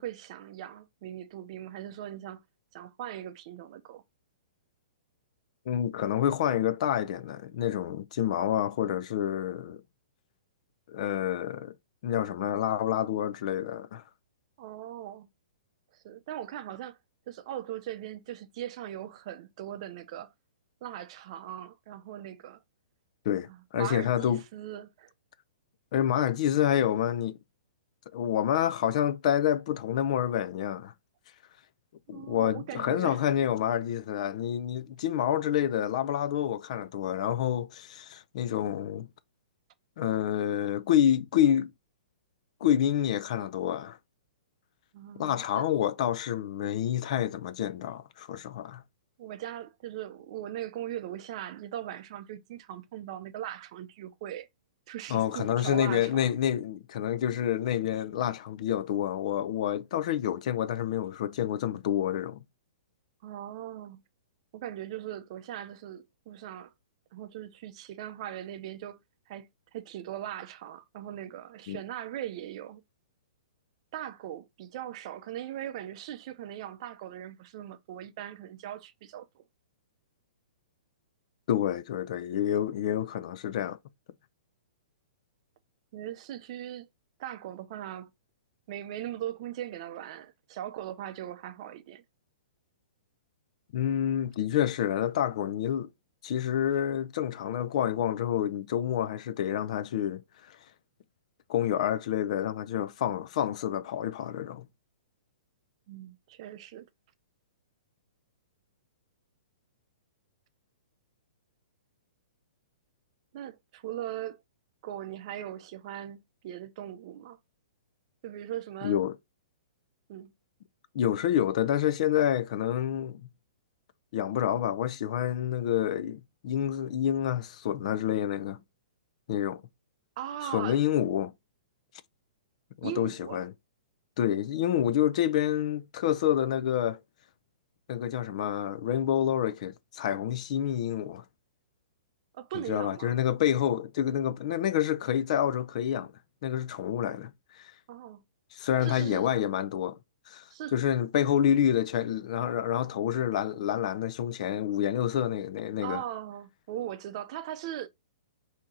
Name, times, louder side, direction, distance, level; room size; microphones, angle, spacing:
voice 1, 0.0-2.4 2.7-4.0 14.6-15.3 15.9-17.0 17.3-20.3 20.8-22.6 23.5-25.1 32.1-33.2 44.9-45.7 49.2-54.5 54.9-56.3 63.2-64.0 64.5-66.7 67.1-69.0 69.3-72.8 73.9-79.4 85.9-86.9 87.2-88.1 88.7-92.0 105.9-106.9 113.3-114.4 114.8-117.4 118.2-119.0 120.1-120.3 130.2-130.8 132.8-133.4 142.3-143.2 147.9-148.2 148.8-149.4 150.5-150.7 155.8-157.9, right 12 dB, 45° right, 0.5 m, -39 dB
voice 2, 5.7-9.8 10.9-11.7 12.0-14.0 23.3-24.4 25.9-27.4 28.1-30.9 32.1-39.1 40.0-41.7 42.6-44.0 45.2-48.8 55.1-62.4 71.7-71.8 81.5-83.8 93.7-95.9 96.2-100.2 101.5-104.7 118.8-119.2 120.9-123.3 124.1-128.6 129.3-129.6 130.4-131.3 132.8-133.5 134.2-137.0 137.9-141.2 142.7-146.1 146.4-147.3 147.6-147.7 148.5-150.0 150.3-150.5 150.7-156.0, left 10 dB, 50° left, 0.5 m, -28 dB
4.5 x 2.8 x 3.7 m
hypercardioid pair, 155°, 5 cm